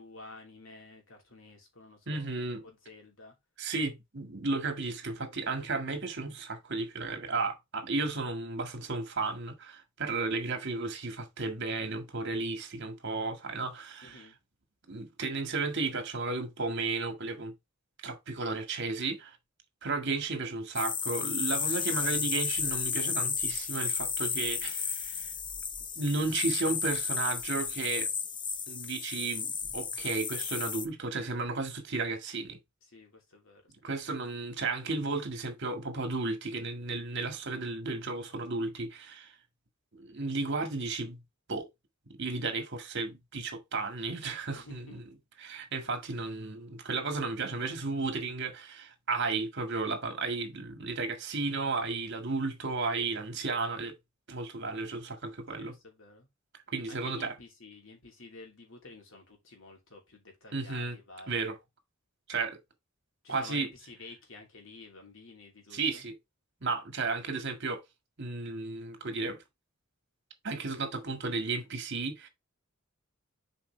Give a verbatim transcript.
anime cartunesco, non lo so, Mhm. tipo Zelda. Sì, lo capisco, infatti anche a me piace un sacco di più. ragazzi. Ah, ah, io sono un- abbastanza un fan per le grafiche così fatte bene, un po' realistiche, un po', sai, no? Mhm. Tendenzialmente mi piacciono magari un po' meno quelle con troppi colori accesi, però Genshin mi piace un sacco. La cosa che magari di Genshin non mi piace tantissimo è il fatto che non ci sia un personaggio che dici, ok, questo è un adulto, cioè sembrano quasi tutti ragazzini. Sì, questo è vero, sì. Questo non... cioè anche il volto, ad esempio, proprio adulti, che nel- nel- nella storia del, del gioco sono adulti, li guardi e dici, boh, io gli darei forse diciotto anni. E infatti non- quella cosa non mi piace. Invece su Wuthering hai proprio la- hai il ragazzino, hai l'adulto, hai l'anziano, ed è molto bello, c'è un sacco anche Sì, quello. questo è vero. Quindi Anche secondo gli te? N P C, gli N P C del, di Wuthering sono tutti molto più dettagliati e Mhm, vari. vero. Cioè, Ci sono quasi... N P C vecchi anche lì, bambini, di Sì, tutto. sì. Ma, cioè, anche ad esempio, mh, come dire, anche soltanto appunto degli N P C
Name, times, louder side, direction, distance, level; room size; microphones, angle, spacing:
voice 1, 0.0-2.3 2.6-3.3 14.0-14.4 32.8-33.7 44.5-45.0 55.6-56.3 56.9-61.5 63.2-66.0, left 2 dB, 65° left, 2.9 m, -51 dB
voice 2, 2.1-2.6 3.6-14.2 14.9-17.5 18.0-19.4 19.8-25.3 26.0-28.1 28.7-32.6 33.8-39.3 39.9-41.2 41.5-41.7 42.2-45.1 45.4-53.9 54.3-55.7 56.7-57.3 60.5-61.0 61.3-61.6 62.3-62.6 63.3-63.7 65.7-66.1 66.6-67.8 68.2-69.4 70.4-72.3, right 3 dB, 55° right, 1.7 m, -33 dB
sound 1, 20.7-30.8, left 6 dB, 20° left, 0.7 m, -33 dB
7.3 x 5.0 x 3.2 m
head